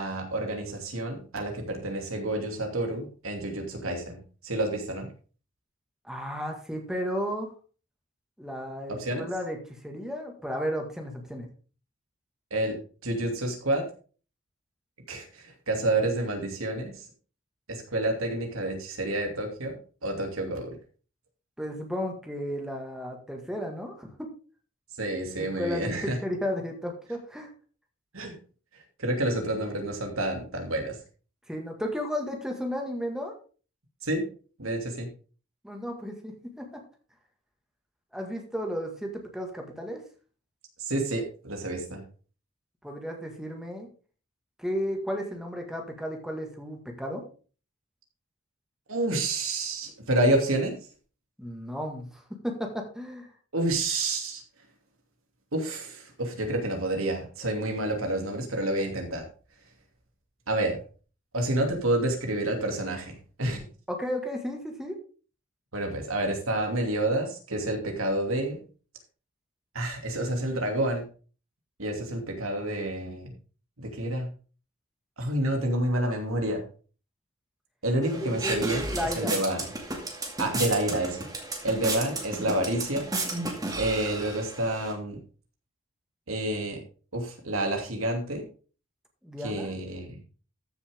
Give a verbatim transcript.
la organización a la que pertenece Gojo Satoru en Jujutsu Kaisen. ¿Sí lo has visto, no? Ah, sí, pero... La ¿Opciones? escuela de hechicería... Pues a ver, opciones, opciones. El Jujutsu Squad, Cazadores de Maldiciones, Escuela Técnica de Hechicería de Tokio o Tokyo Ghoul. Pues supongo que la tercera, ¿no? Sí, sí, muy Escuela de bien. hechicería de Tokio. Creo que los otros nombres no son tan, tan buenos. Sí, no, Tokyo Ghoul de hecho es un anime, ¿no? Sí, de hecho sí. Bueno, no, pues sí. ¿Has visto los siete pecados capitales? Sí, sí, los he visto. ¿Podrías decirme qué, cuál es el nombre de cada pecado y cuál es su pecado? Ush, ¿pero hay opciones? No. Ush, uf, uf, yo creo que no podría. Soy muy malo para los nombres, pero lo voy a intentar. A ver, o si no te puedo describir al personaje. Ok, ok, sí, sí, sí. Bueno, pues, a ver, está Meliodas, que es el pecado de... Ah, eso, o sea, es el dragón. Y ese es el pecado de... ¿De qué era? Ay, no, tengo muy mala memoria. El único que me sé bien La es el ira. de Van. Ah, de la ira ese. El de Van es la avaricia. Eh, luego está... mm, eh, uf, la, la gigante, ¿Diana? que...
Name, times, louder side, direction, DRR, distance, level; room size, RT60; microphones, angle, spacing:
voice 1, 0.0-5.1 9.0-9.2 12.5-12.8 13.0-13.8 15.1-17.0 17.7-20.7 25.0-26.2 28.1-28.3 29.0-31.0 34.0-34.3 34.6-35.1 40.8-42.0 48.9-50.7 53.5-54.4 55.5-59.3 60.5-60.8 61.3-63.6 65.7-68.6 69.7-71.0 71.8-73.3 73.8-74.3 75.2-76.6 77.8-78.9 79.1-79.7 80.4-81.3 81.6-83.1 83.8-85.2 86.3-86.8 87.1-88.4 89.4-90.2, right 1 dB, 85° right, 3 dB, 2.7 m, -29 dB
voice 2, 6.0-7.5 8.4-9.6 9.8-11.5 21.6-24.3 25.4-27.5 31.5-33.4 35.6-36.8 38.1-40.0 42.8-43.9 44.6-47.2 51.4-53.3 63.9-65.0 78.2-79.3 89.2-89.7, equal, 5° right, 2 dB, 1.8 m, -33 dB
sound 1, 78.0-84.9, right 2 dB, 20° right, 2.3 m, -33 dB
14.0 x 7.0 x 3.6 m, 0.38 s
head